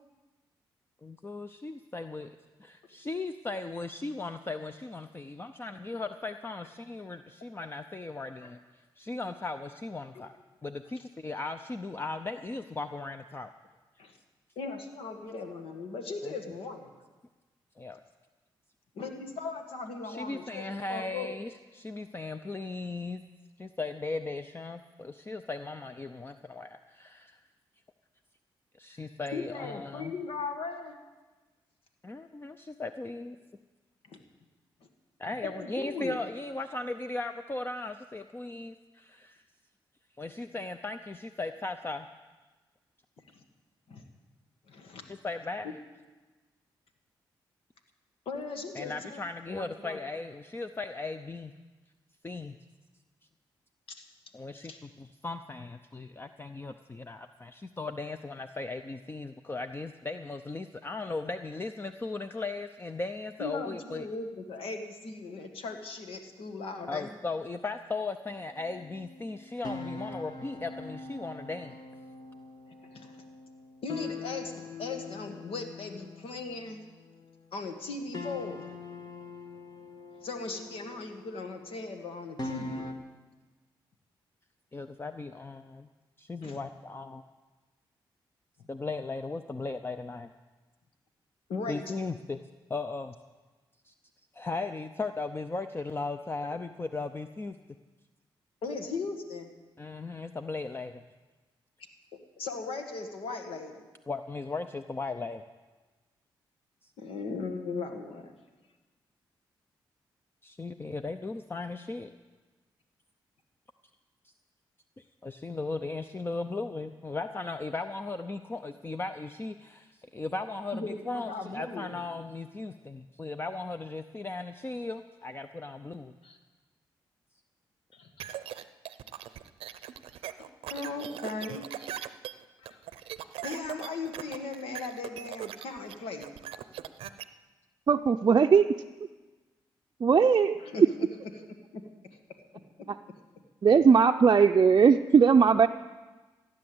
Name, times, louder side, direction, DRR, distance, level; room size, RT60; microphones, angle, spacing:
voice 1, 1.0-2.3 2.6-10.3 10.6-13.5 16.2-16.3 17.8-18.0 20.0-23.2 23.6-27.4 28.8-30.1 32.0-33.4 35.2-39.4 40.2-42.1 45.2-45.8 48.7-51.5 52.2-52.6 54.3-64.1 66.9-71.8 84.7-85.9 86.2-87.2 88.7-90.3 91.7-92.4 92.7-93.2 93.8-93.9 94.3-97.6 99.8-101.0 104.1-105.4 110.4-112.1 114.2-114.3 115.0-126.1, left 3 dB, 25° left, 9 dB, 0.7 m, -37 dB
voice 2, 14.6-16.9 18.9-21.3 28.9-31.0 34.1-34.2 35.4-36.2 43.3-43.4 43.9-44.0 44.7-45.0 48.3-50.0 54.0-54.1 54.7-54.8 63.4-67.1 72.8-73.2 73.8-76.8 77.5-78.7 80.2-82.9 86.4-86.6 91.5-92.1 96.4-96.6 98.6-99.5 102.1-103.9 107.0-108.3 120.7-122.0 126.2-126.4 127.9-128.3 130.4-132.0 132.6-132.8 133.4-136.3 140.6-141.3 141.7-141.8 142.5-142.6 143.1-143.2, left 4 dB, 80° left, 5 dB, 1.9 m, -38 dB
sound 1, 68.3-77.5 78.1-82.9, left 3 dB, 50° left, 1.8 m, -43 dB
sound 2, 128.2-137.2, right 11 dB, 90° right, 0.6 m, -40 dB
voice 3, 137.9-138.7 140.0-140.6 142.9-143.0 143.6-145.7, right 6 dB, 45° right, 4 dB, 0.5 m, -20 dB
15.5 x 10.0 x 7.9 m, 1.2 s
cardioid pair, 65°, 9 cm